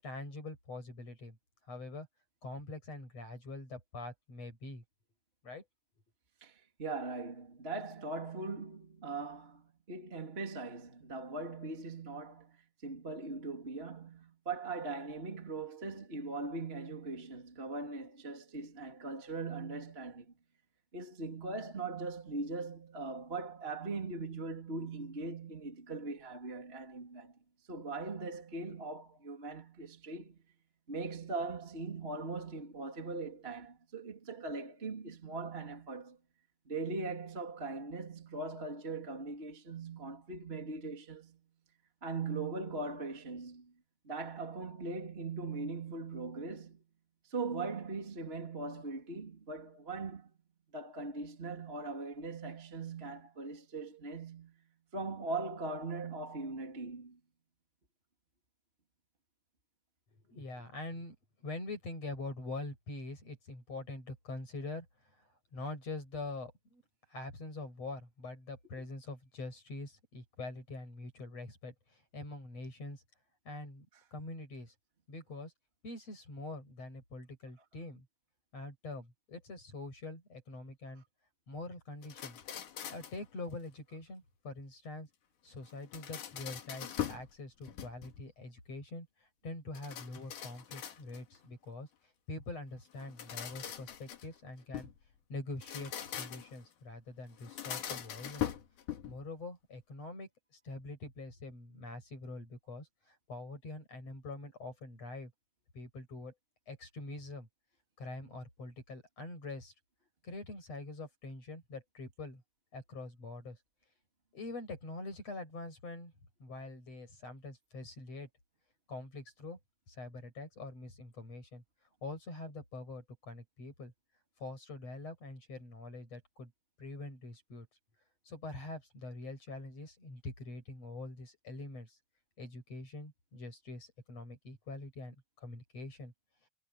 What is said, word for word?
tangible possibility. However complex and gradual the path may be, right? Yeah, right. That's thoughtful. Uh, it emphasizes the world peace is not simple utopia, but a dynamic process evolving education, governance, justice, and cultural understanding. It requires not just leaders, uh, but every individual to engage in ethical behavior and empathy. So while the scale of human history makes them seem almost impossible at times, so it's a collective, small and efforts. Daily acts of kindness, cross cultural communications, conflict meditations, and global corporations that accumulate into meaningful progress. So, world peace remain possibility, but one the conditional or awareness actions can persistence from all corner of unity. Yeah, and when we think about world peace, it's important to consider not just the absence of war, but the presence of justice, equality, and mutual respect among nations and communities. Because peace is more than a political team, uh, term, it's a social, economic, and moral condition. Uh, take global education, for instance, societies that prioritize access to quality education tend to have lower conflict rates because people understand diverse perspectives and can negotiate solutions rather than resort to violence. Moreover, economic stability plays a massive role because poverty and unemployment often drive people toward extremism, crime, or political unrest, creating cycles of tension that triple across borders. Even technological advancement, while they sometimes facilitate conflicts through cyber attacks or misinformation, also have the power to connect people, foster dialogue, and share knowledge that could prevent disputes. So perhaps the real challenge is integrating all these elements: education, justice, economic equality, and communication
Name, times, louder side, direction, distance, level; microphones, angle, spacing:
voice 1, 0.0-1.4 1.7-2.1 2.4-4.8 5.4-5.6 60.1-64.9 65.5-66.8 67.1-71.7 72.1-73.0 73.5-73.9 74.1-74.7 75.1-75.5 75.8-78.1 78.5-81.0 81.5-82.4 82.9-85.1 85.4-89.1 89.4-91.9 92.3-94.9 95.3-98.5 99.0-100.3 100.6-105.3 105.7-106.3 106.7-107.5 108.0-109.7 110.2-112.4 112.7-113.6 114.3-116.1 116.4-118.3 118.9-119.6 119.9-121.6 122.0-123.9 124.4-126.5 126.8-127.7 128.3-132.0 132.4-136.1, left 2 dB, 45° left, 9.2 m, -44 dB
voice 2, 6.4-20.3 20.9-27.3 27.7-30.4 30.9-36.2 36.6-41.4 42.0-43.7 44.0-46.8 47.2-50.3 50.7-54.6 54.9-57.2, right 3 dB, 15° right, 3.3 m, -40 dB
sound 1, 82.0-83.2 85.7-87.3 87.6-88.3 89.7-91.4 92.9-95.0 95.5-96.6 97.4-99.2, left 10 dB, 70° left, 3.4 m, -42 dB
omnidirectional pair, 3.9 m